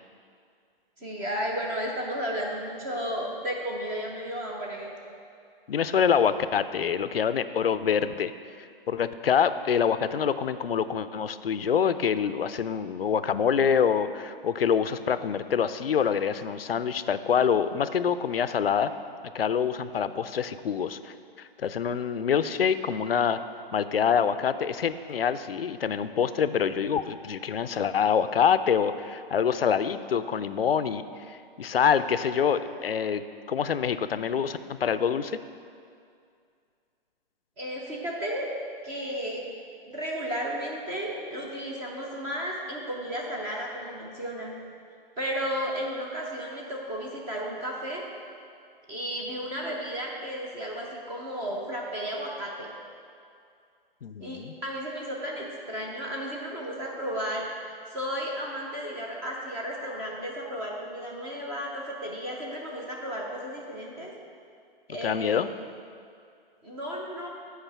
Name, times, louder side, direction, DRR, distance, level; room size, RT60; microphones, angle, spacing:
voice 1, 1.0-4.9 37.6-38.5 38.8-39.4 39.9-44.6 45.2-48.0 48.9-52.7 54.2-57.5 57.9-64.1 64.9-65.5 66.6-67.3, equal, 10° right, -2 dB, 0.4 m, -33 dB
voice 2, 5.7-8.3 8.9-18.9 19.3-23.4 23.7-31.0 31.6-33.2 33.5-35.3 54.0-54.5 65.0-65.5, left 7 dB, 75° left, 13 dB, 0.5 m, -26 dB
8.1 x 4.9 x 6.1 m, 2.3 s
figure-of-eight pair, 125°, 29 cm